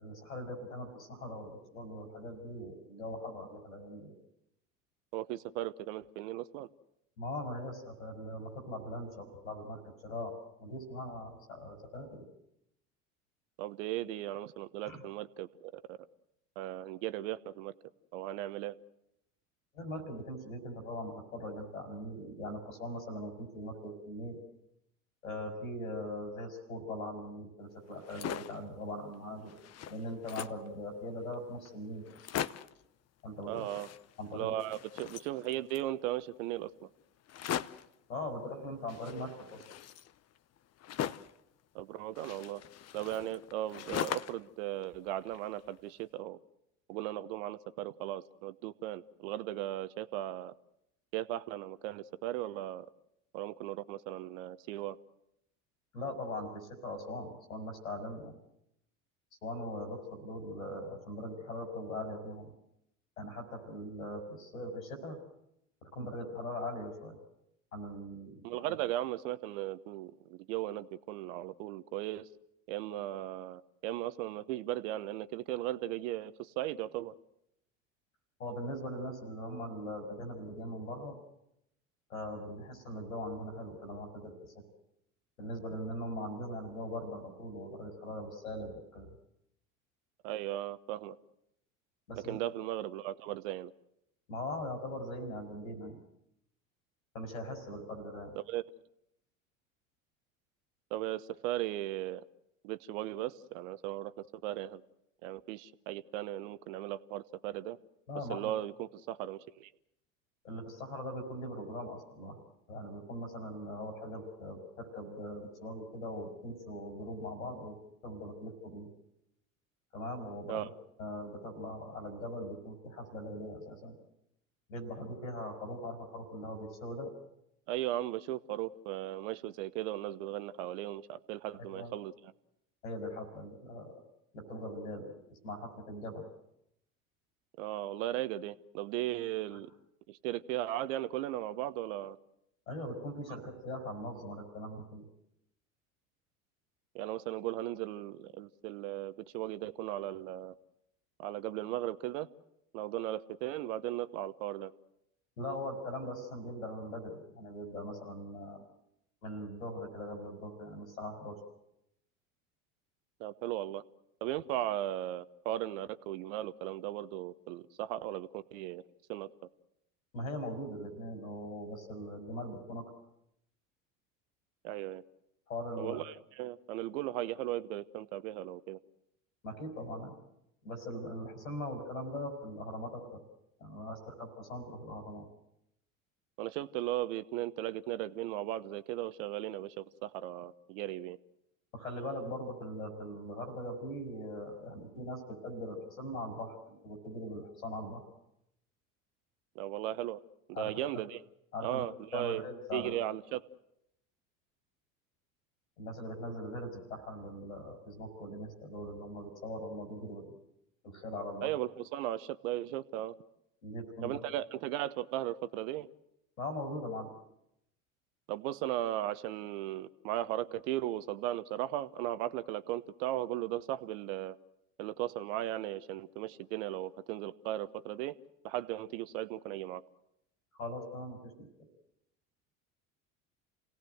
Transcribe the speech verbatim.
الصحاري اللي هي بتتعمل في الصحراء والأسوان والحاجات دي، والجو حر عليها الأيام دي. هو في سفاري بتتعمل في النيل أصلا؟ ما هو ما هي السف- لما تطلع بلانش أو تطلع بمركب شراع، ودي اسمها س- سفاري. طب دي إيه دي؟ يعني مثلا طلعت في المركب، آه، هنجرب إيه إحنا في المركب أو هنعمل إيه؟ هي المركب بتمشي بيك أنت طبعا بتتفرج أنت على النيل، يعني في أسوان مثلا لما بتمشي بمركب في النيل، آه في آه زي صخور طالعة من النيل كده شكلها حلو، بتعدي طبعا على المعابد، لأن أنت معبد فيلة ده في نص النيل، فأنت بتروح آه آه. عن طريق لو المركب. بتشوف, بتشوف الحاجات دي وأنت ماشي في النيل أصلا. اه بتروح أنت عن طريق المركب أصلا. طب رمضان والله. طب يعني طب افرض آه، قعدنا معانا لحد الشتاء أهو، وقلنا ناخدوه معانا سفاري وخلاص، نودوه فين؟ الغردقة شايفة شايفة أحلى مكان للسفاري، ولا ولا ممكن نروح مثلا سيوة؟ لا طبعا في الشتاء أسوان، أسوان مشتى عالمي. أسوان والأقصر دول آه، عشان درجة الحرارة بتبقى عالية فيهم، يعني حتى في ال- في الصيف في الشتاء بتكون درجة الحرارة عالية شوية عن ال... من الغردقة يا عم سمعت إن الجو هناك بيكون على طول كويس، يا إما يا إما أصلا ما فيش برد، يعني لأن كده كده الغردقة جي في الصعيد يعتبر. هو بالنسبة للناس اللي هم الأجانب اللي جايين من بره، آه، بيحس إن الجو عندنا حلو كده معتدل في الشتاء، بالنسبة لأن هم عندهم يعني الجو برد على طول ودرجة الحرارة بالسالب وكده. أيوة فاهمة. بس لكن ده في المغرب لو يعتبر زينا. ما هو يعتبر زينا يعني جنبينا يعني، فمش هيحس بالفرق ده يعني. طب إيه- طب السفاري بيتش باجي بس، يعني مثلا لو رحنا السفاري هنا، يعني مفيش حاجة تانية إن ممكن نعملها في حوار السفاري ده؟ لا بس ما اللي هو بيكون في الصحراء مش النيل. اللي في الصحراء ده بيكون ليه بروجرام اصلا لوحده، يعني بيكون مثلا اول حاجه بت- بتركب بيتش باجي كده وتمشوا جروب مع بعض وتفضلوا تلفوا بيه، تمام، وبعد اه. آه، بتطلع على الجبل، بيكون في حفله ليليه اساسا بيذبحوا دي فيها خروف، عارف الخروف اللي هو بيتشوي ده؟ أيوة يا عم بشوف خروف آه، مشوي زي كده، والناس بتغني حواليه ومش عارف ايه لحد ما ايوه، يخلص يعني. هي دي الحفله اللي بتبقى بالليل، اسمها حفله الجبل. اه والله رايقة دي. طب دي ال- نشترك فيها عادي يعني كلنا مع بعض ولا؟ ايوه بتكون في شركات سياحه منظمه للكلام ده كله. يعني مثلا نقول هننزل ال- البيتش واجي ده يكون على ال... على قبل المغرب كده، ناخدنا لفتين بعدين نطلع على الحوار ده. لا هو الكلام ده اساسا بيبدا من بدري، يعني بيبدا مثلا من الظهر كده، قبل الظهر يعني من الساعه حداشر. طب حلو والله. طب ينفع آه، حوار ان اركب جمال والكلام ده برضو في الصحراء، ولا بيكون فيه سن اكتر؟ ما هي موجودة الاثنين، وبس الجمال بتكون أكتر. ايوه ايوه. حوار طب ال... والله يعني هنلقوا له حاجة حلوة يقدر يستمتع بيها لو كده. ما أكيد طبعا، بس ال- الحصينة والكلام ده في الأهرامات أكتر، يعني لو عايز تركب حصان تروح الأهرامات. انا شفت اللي هو باتنين تلاقي اتنين راكبين مع بعض زي كده وشغالين يا باشا في الصحراء جري بيه. وخلي بالك برضه في ال- في الغردقة في يعني في ناس بتأجر الحصينة على البحر وتجري بالحصان على البحر. لا والله حلوة، ده عارف جامدة أنت دي. عارف الناس اه اللي اللي بتعمل هو ريلز على يجري ال- على الشط. الناس اللي بتنزل الريلز بتاعها على الفيسبوك والإنستا، دول اللي هم بيتصوروا هم بيجروا بال- بالخيل على البحر. ايوه بالحصان على الشط، ايوه شفتها. دي تكون طب انت جامدة. قا- انت قاعد في القاهرة الفترة دي؟ اه موجودة معانا. طب بص انا عشان معايا حوارات كتير وصدقني بصراحة، انا هبعت لك الاكونت بتاعه وهقول له ده صاحبي اللي اللي تواصل معايا، يعني عشان تمشي الدنيا لو هتنزل القاهرة الفترة دي لحد ما تيجي الصعيد ممكن اجي معاك. خلاص تمام مفيش مشكلة.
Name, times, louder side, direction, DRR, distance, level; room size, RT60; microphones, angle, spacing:
voice 1, 0.0-4.2 7.2-10.3 10.6-12.2 14.8-15.0 19.7-24.4 25.2-29.5 29.9-32.0 33.2-33.7 34.2-34.5 38.1-39.6 55.9-58.4 59.4-62.4 63.2-65.2 65.8-67.1 67.7-68.7 78.4-81.2 82.1-84.3 85.4-89.1 92.1-92.4 94.3-96.0 97.1-98.3 108.1-108.5 110.4-112.4 112.7-117.7 118.0-118.9 119.9-120.7 121.0-123.9 124.7-127.1 131.6-131.9 132.8-134.0 134.3-135.2 135.4-136.2 139.5-139.6 142.7-145.0 155.4-158.6 159.2-161.4 170.1-172.9 175.5-176.0 179.4-180.1 180.6-183.2 183.6-185.2 191.7-198.1 200.5-200.7 201.5-201.8 202.1-203.0 205.8-210.3 210.8-211.5 213.6-214.2 216.4-217.1 230.6-231.7, left 1 dB, 90° left, 6 dB, 4.9 m, -41 dB
voice 2, 5.1-6.7 13.6-16.0 16.6-17.7 18.1-18.7 33.5-33.9 34.3-36.9 41.7-42.6 42.9-46.4 46.9-50.5 51.1-52.9 53.3-55.0 68.4-72.3 72.7-77.1 90.2-91.2 92.3-93.7 98.5-98.6 100.9-102.2 102.6-104.1 104.4-104.8 105.2-107.8 108.3-109.7 120.5-120.7 127.7-132.1 137.6-139.7 140.1-142.2 146.9-150.5 151.2-152.3 152.7-154.7 163.2-163.8 164.2-168.8 169.1-169.3 174.6-175.0 175.8-178.8 186.4-191.2 199.5-200.2 200.5-201.2 201.6-202.4 202.7-203.4 211.4-213.1 214.0-215.9 218.3-224.4 224.8-228.1 228.4-229.8, right 14 dB, 70° right, 14 dB, 1.1 m, -37 dB
sound 1, 27.9-28.6 29.1-29.2 29.5-30.7 31.3-31.4 31.7-31.8 32.1-32.8 33.5-34.3 34.6-35.9 37.3-37.9 38.9-41.4 42.2-44.5 44.8-45.7, left 10 dB, 40° left, 0.8 m, -40 dB
28.0 x 17.5 x 7.9 m, 0.80 s
hypercardioid pair, 75°, 40 cm